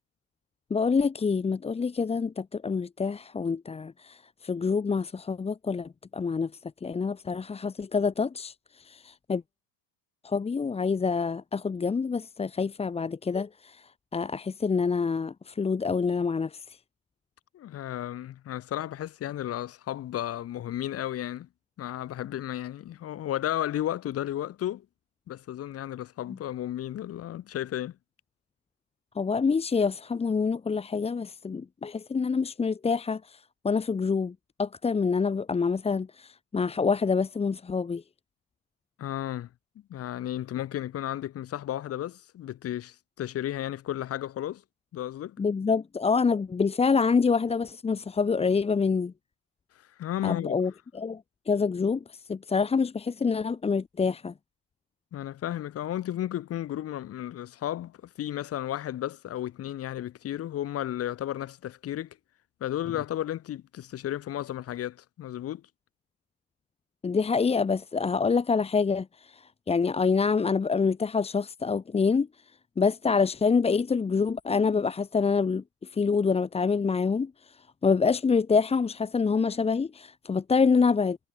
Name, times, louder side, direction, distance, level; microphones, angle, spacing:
voice 1, 0.7-6.5 6.8-9.4 10.2-16.8 29.1-34.3 34.6-38.0 45.4-49.1 50.2-51.2 51.5-54.3 67.0-72.3 72.8-77.3 77.8-81.2, left 5 dB, 15° left, 3.2 m, -26 dB
voice 2, 17.5-21.5 21.8-24.9 25.3-28.0 39.0-39.5 39.9-44.6 44.9-45.4 49.7-50.6 55.1-62.2 62.6-65.6, left 12 dB, 30° left, 7.8 m, -33 dB
supercardioid pair, 160°, 46 cm